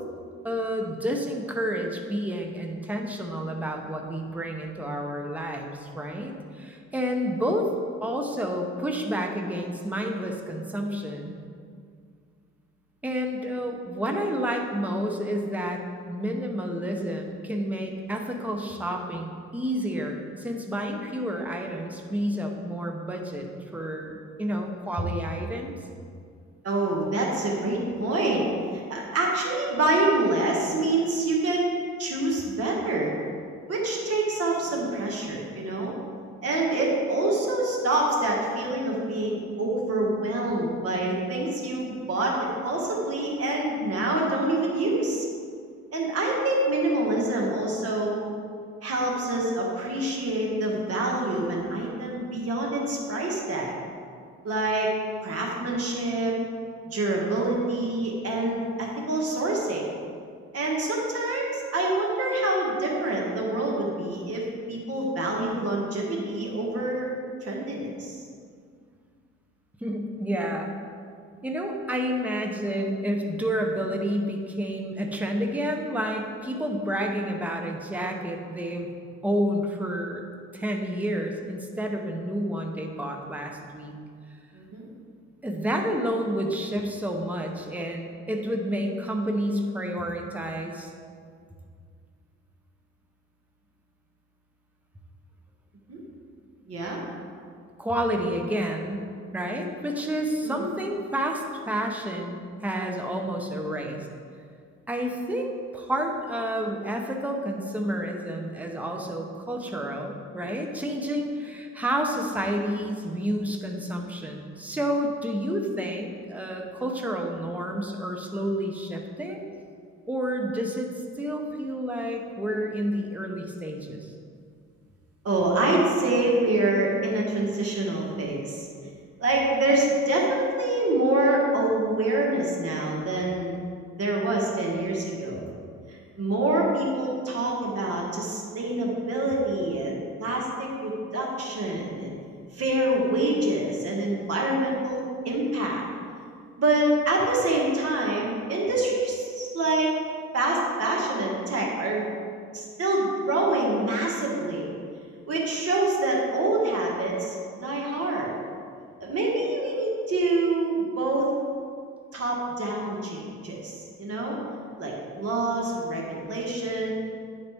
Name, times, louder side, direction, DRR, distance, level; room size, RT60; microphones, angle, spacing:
voice 1, 0.4-7.7 8.0-11.4 13.0-15.8 16.1-23.5 23.7-24.1 24.4-25.7 69.8-70.7 71.4-78.9 79.2-80.2 80.5-83.9 85.4-90.9 97.8-99.0 99.3-104.0 104.9-119.4 120.1-120.9 121.2-124.1, equal, 5° right, 2 dB, 0.7 m, -30 dB
voice 2, 26.6-28.4 28.7-31.7 32.0-33.1 33.7-35.9 36.4-45.2 45.9-48.2 48.8-53.7 54.4-54.9 55.2-56.3 56.9-59.8 60.5-67.1 67.4-68.2 84.5-84.9 95.9-96.0 96.7-97.0 100.4-100.7 125.2-128.7 129.2-133.6 134.0-135.4 135.9-142.1 142.5-145.8 146.6-149.9 150.3-152.1 152.5-154.7 155.3-158.3 159.0-161.3 162.1-164.4 164.8-166.9, right 2 dB, 50° right, -2 dB, 1.4 m, -26 dB
9.6 x 4.0 x 3.5 m, 2.1 s
cardioid pair, 90°, 30 cm